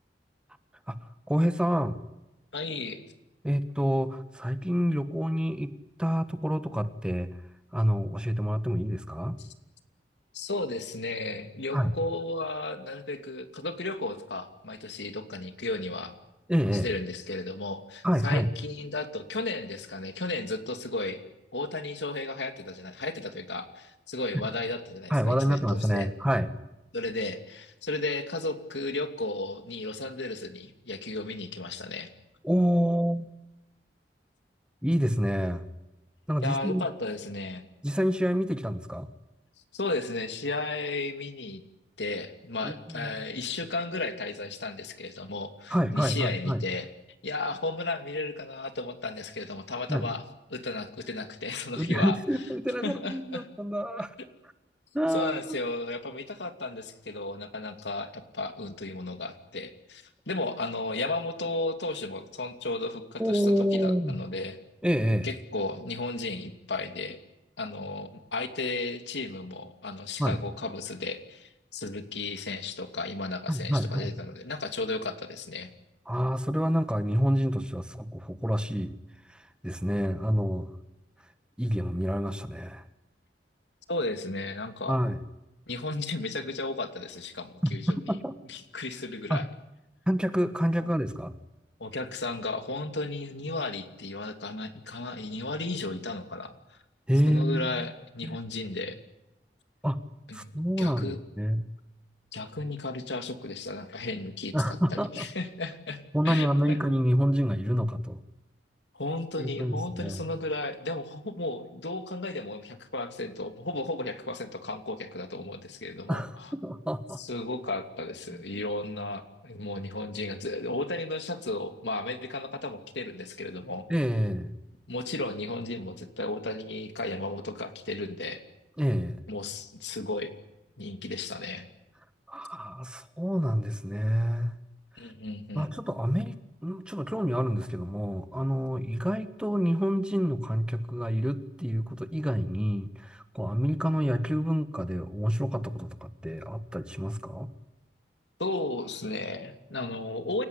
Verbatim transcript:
あ、浩平さん、はい。えっと、最近旅行に行ったところとかって、あの、教えてもらってもいいですか？そうですね。旅はい。行はなるべく家族旅行とか毎年どっかに行くようにはええ、してるんええ。ですけれども、はい、は最い。近だと去年ですかね。去年ずっとすごい大谷翔平が流行ってたじゃない、流行ってたというか、すごい話題だったじゃないではい、すか、話題になって一年ましたね。通して。はい。それで、それで家族旅行にロサンゼルスに野球を見に行きましたね。おー、いいですね。なんか実いやー、よか際、ったですね。実際に試合見てきたんですか？そうですね、試合見に行って、まあ、えーいっしゅうかんぐらい滞在したんですけれども、はい、にはい、はい、試合見はい。て、いやー、ホームラン見れるかなと思ったんですけれども、たまたはい。ま打たな、打てなくて、その打て、日は。打てなかったんだ。そうなんですあよ。やっぱ見たかったんですけど、なかなかやっぱ運というものがあって。でも、あの、山本投手もそんちょうど復活した時だったおー、ので、ええ、ええ。結構日本人いっぱいで、あの、相手チームも、あの、シはい、はカゴカブスで、鈴木選手とか今永い、はい、選手とかはい。出てたので、なんかちょうどよかったですね。ああ、それはなんか日本人としてはすごく誇らしいですね。あの、いいゲーム見られましたね。そうですね。なんか、はい。日本人めちゃくちゃ多かったです。しかも球場に。びっくりするぐらあ、い。観客、観客がですか？お客さんが本当にに割って言わかない、かな、に割以上いたのかな。へそのぐらえ。い日本人で、あ、そうなんです逆、ね。逆にカルチャーショックでした。なんか変に気使ったり。こんなにアメリカに日本人がいるのかと本当に、いう感じです本当にそのね。ぐらい。でも、ほぼ、もうどう考えてもひゃくパーセント、ほぼほぼひゃくパーセント観光客だと思うんですけれども、すごかったです。いろんな、もう日本人がず、大谷のシャツを、まあアメリカの方も着てるんですけれども、ええ、もちろん日本人も絶対大谷か山本か着てるんで、ええ。もうす、すごい人気でしたね。ああ、そうなんですね。うんうんうまあ、ちょっん。とアメリカ、んちょっと興味あるんですけども、あの、意外と日本人の観客がいるっていうこと以外に、こう、アメリカの野球文化で面白かったこととかってあったりしますか？そうですね。あの、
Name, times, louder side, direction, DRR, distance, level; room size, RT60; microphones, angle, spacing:
voice 1, 1.3-2.0 3.4-5.7 6.0-7.3 7.7-9.4 11.7-11.9 16.5-16.9 18.0-18.5 25.1-26.5 32.4-33.3 34.8-35.6 36.3-36.8 37.8-39.1 42.6-43.2 45.7-46.6 49.9-50.1 51.8-54.1 54.9-55.4 63.2-64.2 64.8-65.3 70.2-70.4 73.5-74.1 76.1-78.9 79.3-80.7 81.6-82.8 84.9-85.2 87.6-88.3 89.3-89.4 90.1-91.3 97.1-97.9 98.2-98.4 99.8-100.0 100.3-101.7 104.5-105.3 106.1-108.2 109.4-110.3 116.1-116.3 116.6-117.2 118.3-118.4 123.9-124.5 128.8-129.2 132.3-134.5 135.5-147.5, equal, 5° right, 11 dB, 1.4 m, -28 dB
voice 2, 2.5-3.0 9.4-9.5 10.3-16.1 16.8-21.2 21.5-26.1 26.9-32.1 36.4-37.6 39.7-41.6 42.0-46.9 47.2-50.2 50.5-52.2 52.8-53.4 55.1-63.4 63.7-64.6 65.2-67.2 67.6-75.7 83.9-85.0 85.7-88.0 88.5-89.5 90.8-90.9 91.8-96.8 97.3-99.0 100.3-101.2 102.3-106.0 106.2-106.8 108.9-116.5 117.2-123.9 124.9-128.4 129.3-130.4 130.8-131.7 135.0-135.7 148.4-150.4, left 2 dB, 85° left, 8 dB, 2.8 m, -34 dB
28.5 x 17.5 x 10.0 m, 0.95 s
head